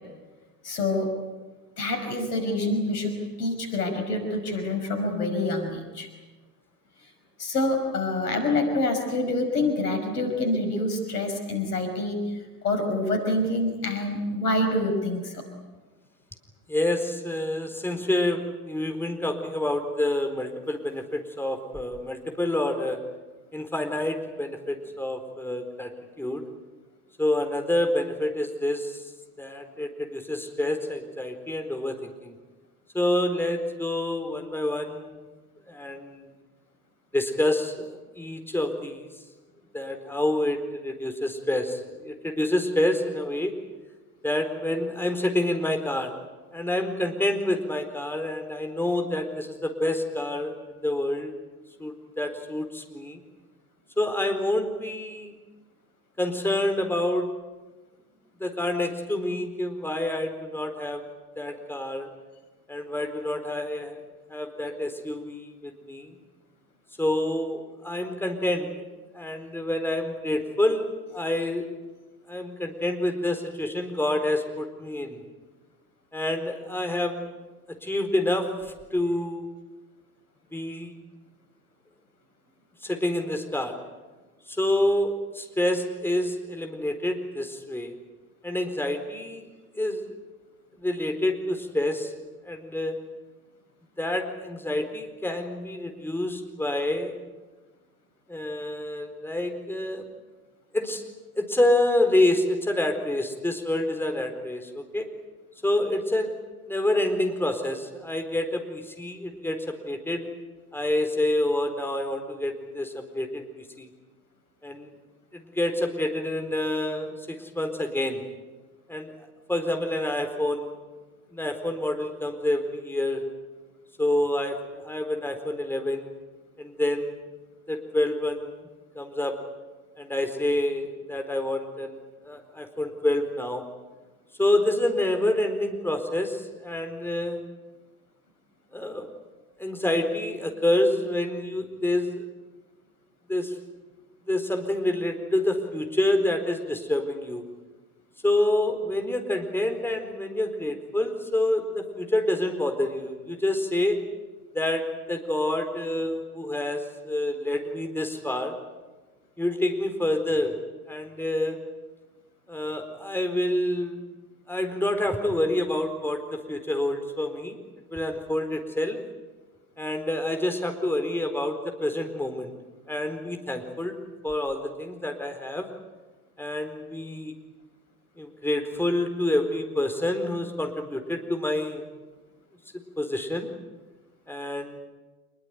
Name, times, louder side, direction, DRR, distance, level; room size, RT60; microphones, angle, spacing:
voice 1, 0.6-1.1 1.8-6.1 7.4-15.4, left 2 dB, 80° left, 6 dB, 5.8 m, -26 dB
voice 2, 16.7-23.0 23.5-25.9 26.2-26.4 27.2-29.0 29.4-32.0 32.2-32.3 32.9-35.2 35.7-36.3 37.1-39.1 39.7-43.6 44.2-46.1 46.5-50.6 50.8-51.3 51.8-53.2 54.0-55.4 56.2-57.3 58.4-61.0 61.4-62.1 62.7-64.0 64.3-66.1 67.0-68.7 69.1-70.9 71.1-71.7 72.3-75.2 76.1-77.3 77.8-79.4 80.5-81.0 82.8-83.7 84.5-87.9 88.4-89.5 89.7-90.1 90.8-92.1 92.4-93.0 94.0-97.1 98.3-100.0 100.7-101.0 101.4-105.1 105.6-106.3 106.7-110.3 110.7-113.9 114.6-114.9 115.3-118.2 118.9-119.1 119.5-120.7 121.3-123.2 124.0-126.0 126.6-127.1 127.7-128.5 129.0-129.4 130.0-132.0 132.2-133.6 134.4-137.4 138.7-139.1 139.6-142.2 143.3-143.6 144.3-147.5 148.2-154.0 154.5-158.6 159.4-160.6 160.9-161.6 162.5-164.0 164.5-167.6 167.9-169.0 169.8-172.5 172.9-174.0 174.2-175.7 176.4-177.3 178.2-181.8 183.0-183.5 184.3-184.8, left 1 dB, 5° left, 5 dB, 4.2 m, -27 dB
27.0 x 21.5 x 9.4 m, 1.2 s
figure-of-eight pair, 70°, 46 cm